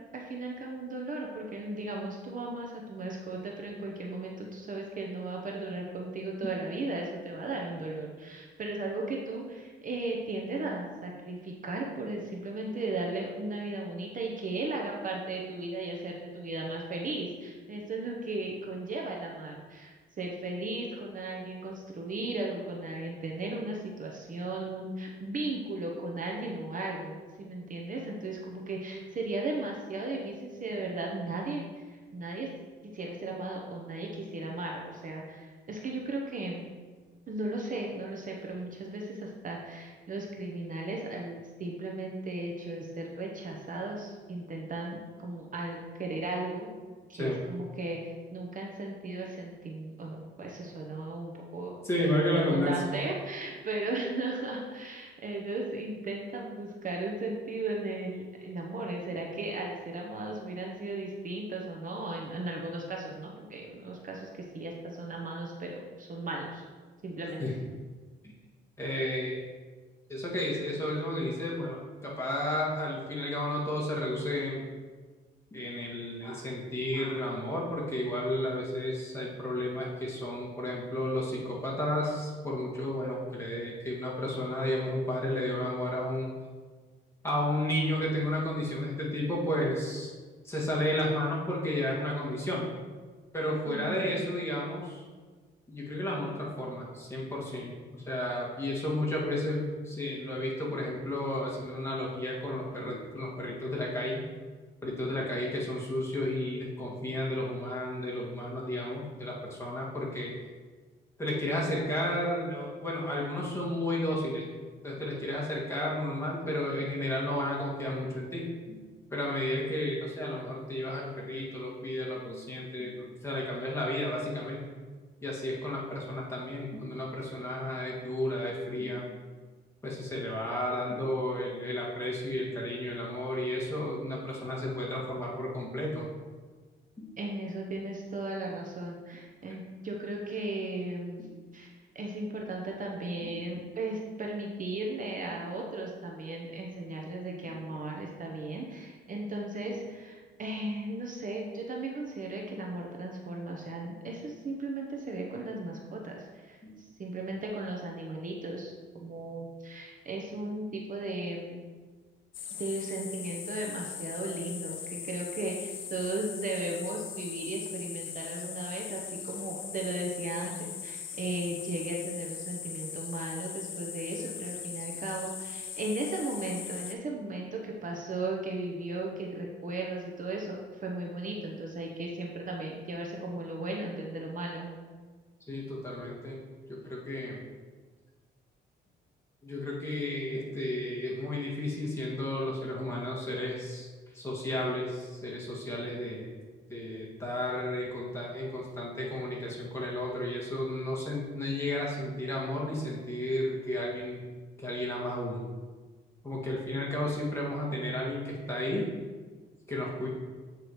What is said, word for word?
al fin y al cabo un dolor, porque digamos tú amas a tu mascota, pero en cualquier momento tú sabes que él no va a perdurar contigo toda la vida, eso te va a dar un dolor. Pero es algo que tú eh, tiendes a sacrificar por el simplemente de darle una vida bonita y que él haga parte de tu vida y hacerte tu vida más feliz. Eso es lo que conlleva el amar. Ser feliz con alguien, construir algo con alguien, tener una situación, un vínculo con alguien o algo, ¿sí me entiendes? Entonces como que sería demasiado difícil si de verdad nadie, nadie quisiera ser amado o nadie quisiera amar. O sea, es que yo creo que, no lo sé, no lo sé, pero muchas veces hasta los criminales al simplemente hecho de ser rechazados intentan como al querer algo Sí, y es como que nunca han sentido el sentimiento, bueno, pues eso suena un poco sí, valga la redundante, redundancia. pero ellos intentan buscar un sentido en el, en amor. ¿Y será que al ser amados hubieran sido distintos o no? En, en algunos casos, ¿no? Porque hay unos casos que sí, hasta son amados, pero son malos, simplemente. Sí. Eh, Eso que dice, eso mismo que dice, bueno, capaz al fin y al cabo no todo se reduce en, en el, el sentir amor, porque igual a veces hay problemas que son, por ejemplo, los psicópatas, por mucho, bueno, que, que una persona, digamos, un padre le dio amor a un, a un niño que tenga una condición de este tipo, pues se sale de las manos porque ya es una condición. Pero fuera de eso, digamos, yo creo que el amor transforma, cien por ciento. O sea, y eso muchas veces sí, lo he visto, por ejemplo, haciendo una analogía con los perros, con los perritos de la calle, perritos de la calle que son sucios y desconfían de los humanos, de los humanos, digamos, de las personas, porque te les quieres acercar, no, bueno, algunos son muy dóciles, entonces te les quieres acercar normal, pero en general no van a confiar mucho en ti. Pero a medida que, no sé, a lo mejor te llevas al perrito, lo cuidas, lo consientes, o sea, le cambias la vida, básicamente. Y así es con las personas también. Cuando una persona es dura, es fría, pues si se le va dando el, el aprecio y el cariño, el amor y eso, una persona se puede transformar por completo. En eso tienes toda la razón. En- Yo creo que es importante también pues, permitirle a otros también enseñarles de que amar está bien. Entonces, eh, no sé, yo también considero que el amor transforma, o sea, eso simplemente se ve con las mascotas, simplemente con los animalitos, como es un tipo de de sentimiento demasiado lindo que creo que todos debemos vivir y experimentar alguna vez, así como te lo decía antes, eh, llegué a tener un sentimiento malo después de eso, pero al fin y al cabo, en ese momento, en ese momento que pasó, que vivió, que recuerdas y todo eso, fue muy bonito, entonces hay que siempre también llevarse como lo bueno en vez de lo malo. Sí, totalmente. Yo creo que, yo creo que este, es muy difícil siendo los seres humanos seres sociables, seres sociales de, de estar en conta- en constante comunicación con el otro y eso no, se, no llega a sentir amor ni sentir que alguien, que alguien ama a uno. Como que al fin y al cabo siempre vamos a tener a alguien que está ahí, que nos cuida.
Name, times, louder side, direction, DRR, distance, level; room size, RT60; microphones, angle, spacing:
voice 1, 0.1-32.5 32.9-36.7 37.3-46.7 47.1-51.8 52.0-66.6 67.0-67.4 93.7-94.2 137.2-141.3 141.5-161.6 162.6-164.7 165.0-184.7, right 2 dB, 45° right, 0 dB, 0.9 m, -36 dB
voice 2, 51.8-52.8 67.4-67.5 68.8-69.4 70.1-74.7 75.5-86.3 87.2-90.1 90.4-92.7 93.3-95.0 95.7-104.3 104.8-110.3 111.2-114.5 114.8-124.6 125.2-129.1 129.8-136.0 137.0-137.2 141.2-141.4 143.2-143.5 145.3-145.5 147.4-147.6 149.6-149.7 156.6-156.8 185.5-186.4 186.7-187.4 189.4-196.3 196.7-204.2 204.6-205.5 206.2-208.9 209.7-210.1, left 1 dB, 15° left, -4 dB, 2.0 m, -33 dB
sound 1, 162.3-176.9, left 8 dB, 80° left, 0.6 m, -40 dB
8.1 x 4.7 x 3.1 m, 1.4 s
cardioid pair, 90°, 20 cm